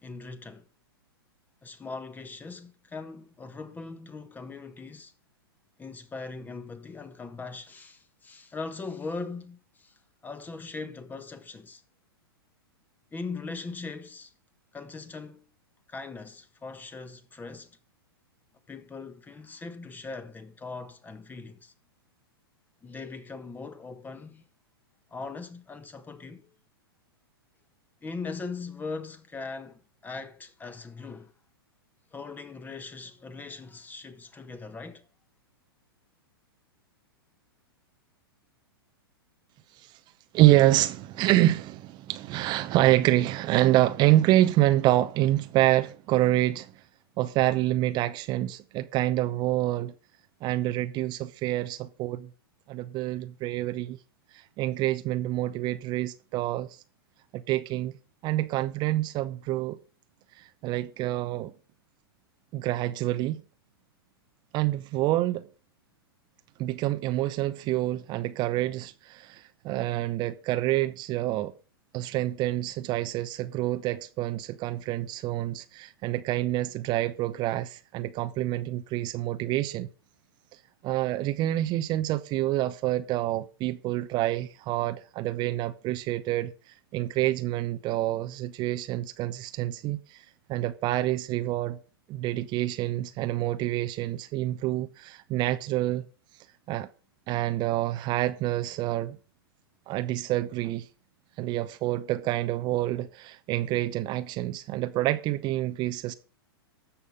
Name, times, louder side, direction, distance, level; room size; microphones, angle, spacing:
voice 1, 0.0-0.6 1.6-5.1 5.8-11.8 13.1-14.3 14.7-15.5 15.9-17.8 18.7-21.7 22.8-24.4 25.1-26.5 28.0-31.3 32.1-35.0, left 4 dB, 15° left, 1.4 m, -40 dB
voice 2, 40.3-46.7 47.2-49.9 50.4-52.3 52.7-54.0 54.3-56.8 57.3-57.9 58.2-59.8 60.4-61.5 62.5-63.4 64.5-65.5 66.6-71.5 71.9-79.9 80.8-86.5 86.9-90.2 90.5-91.8 92.1-96.0 96.7-96.9 97.3-99.2 99.9-100.9 101.4-106.1, right 15 dB, 35° right, 0.8 m, -27 dB
13.0 x 7.0 x 5.3 m
hypercardioid pair, 110°, 13 cm